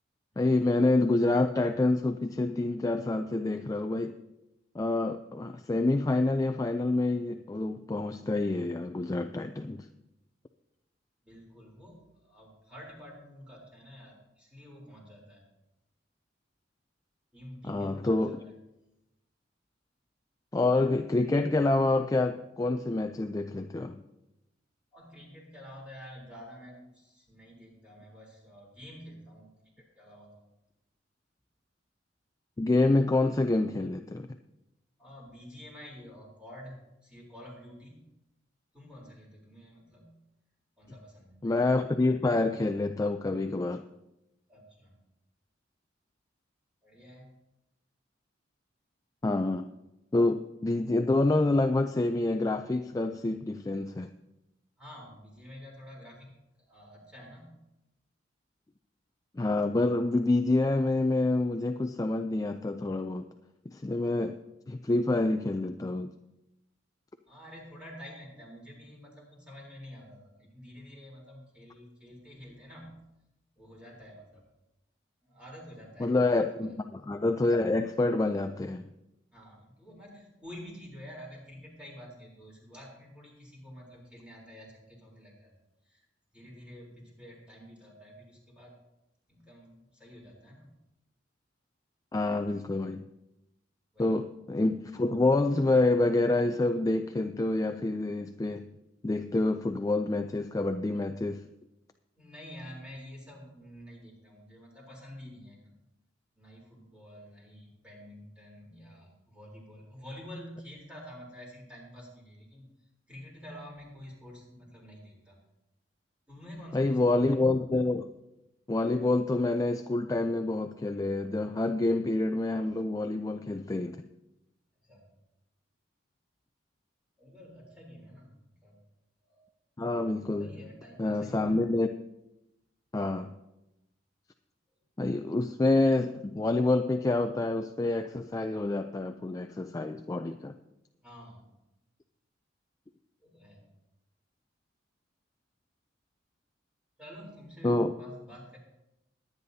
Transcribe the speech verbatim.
भाई मैंने गुजरात टाइटंस को पीछे तीन चार साल से देख रहा हूँ भाई। सेमीफाइनल या फाइनल में ही वो पहुंचता ही है यार गुजरात टाइटंस। बिल्कुल वो अब हर डिपार्टमेंट उनका अच्छा है ना यार, इसलिए वो पहुंच जाता है। टीम टीम हाँ इवेंट्स तो अच्छा करे। और क्रिकेट के अलावा और क्या कौन से मैचेस देख लेते हो? और क्रिकेट के अलावा तो यार ज्यादा मैं कुछ नहीं देखता, मैं बस गेम खेलता हूँ क्रिकेट के अलावा तो। गेम में कौन सा गेम खेल लेते हो? BGMI, cord, C call of duty. तुम कौन सा खेलते हो, तुम्हें मतलब कौन सा पसंद है? मैं फ्री फायर खेल लेता हूँ कभी कभार। अच्छा, बढ़िया है। हाँ तो बीजे दोनों लगभग सेम ही है, ग्राफिक्स का सिर्फ डिफरेंस है। हाँ, बीजीएमआई का थोड़ा ग्राफिक अच्छा है ना। हाँ पर बीजीआई में मैं मुझे कुछ समझ नहीं आता थोड़ा बहुत, इसलिए मैं फ्री फायर ही खेल लेता हूँ। हाँ, अरे थोड़ा टाइम लगता है, मुझे भी मतलब कुछ समझ में नहीं आता था, लेकिन धीरे धीरे मतलब खेल खेलते खेलते ना वो हो जाता है, मतलब आदत हो जाता है मतलब कि हाँ। ए- आदत हो जाए एक्सपर्ट बन जाते हैं। हाँ, तो वो मत कोई भी चीज हो यार, अगर क्रिकेट का ही बात ले तो शुरुआत में थोड़ी किसी को मतलब खेलने आता है या छक्के चौके लग जाते हैं। धीरे धीरे पिच पे टाइम बिताता है, फिर उसके बाद एकदम सही हो जाता है ना। हाँ बिल्कुल भाई। तो वही। फुटबॉल वगैरह ये सब देख खेलते हो या फिर इस पे देखते हो फुटबॉल मैचेस, कबड्डी मैचेस? नहीं यार, मैं ये सब नहीं देखता, मुझे मतलब पसंद ही नहीं है। ना ही फुटबॉल, ना ही बैडमिंटन या वॉलीबॉल। वॉलीबॉल खेलता था मतलब ऐसे ही टाइम पास के लिए, लेकिन क्रिकेट के अलावा मैं कोई स्पोर्ट्स मतलब नहीं देखता। तुम्हें कौन सा भाई पसंद है? वॉलीबॉल तो वॉलीबॉल तो मैंने स्कूल टाइम में बहुत खेले हैं। जब हर गेम पीरियड में हम लोग वॉलीबॉल खेलते ही थे। अच्छा, वॉलीबॉल अच्छा गेम है ना, मतलब हाँ बिल्कुल। सही है, टाइम पास अ, सही है। सामने नेट। हाँ भाई उसमें वॉलीबॉल पे क्या होता है, उस पे एक्सरसाइज हो जाता है, फुल एक्सरसाइज बॉडी का। हाँ, वो तो है। चलो, तुमसे तो बात बात कर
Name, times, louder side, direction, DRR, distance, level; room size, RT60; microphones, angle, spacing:
voice 1, 0.4-4.1 4.8-9.9 17.6-18.4 20.5-24.0 32.6-34.3 41.4-43.8 49.2-49.7 50.1-54.1 59.4-63.3 63.7-64.4 64.7-66.1 76.0-78.9 92.1-93.0 94.0-98.6 99.0-101.4 116.7-118.1 118.7-124.0 129.8-130.5 131.0-132.0 132.9-133.3 135.0-140.5 147.6-147.9, left 2 dB, 20° left, 7 dB, 0.3 m, -27 dB
voice 2, 11.2-15.4 17.3-18.5 24.9-29.5 29.8-30.5 35.0-38.0 38.7-40.2 40.8-41.5 44.5-44.9 46.8-47.3 54.8-57.6 67.3-73.0 73.6-74.4 75.2-76.2 76.6-76.8 79.3-85.5 85.9-86.0 86.3-88.7 89.3-90.7 93.9-94.2 102.2-105.7 106.4-112.7 113.1-115.4 116.3-117.2 124.8-125.1 127.2-128.3 128.6-128.8 129.2-129.4 130.4-131.6 141.0-141.4 143.2-143.7 147.0-148.6, equal, 5° right, -3 dB, 3.6 m, -49 dB
21.5 x 9.5 x 2.8 m, 0.94 s
head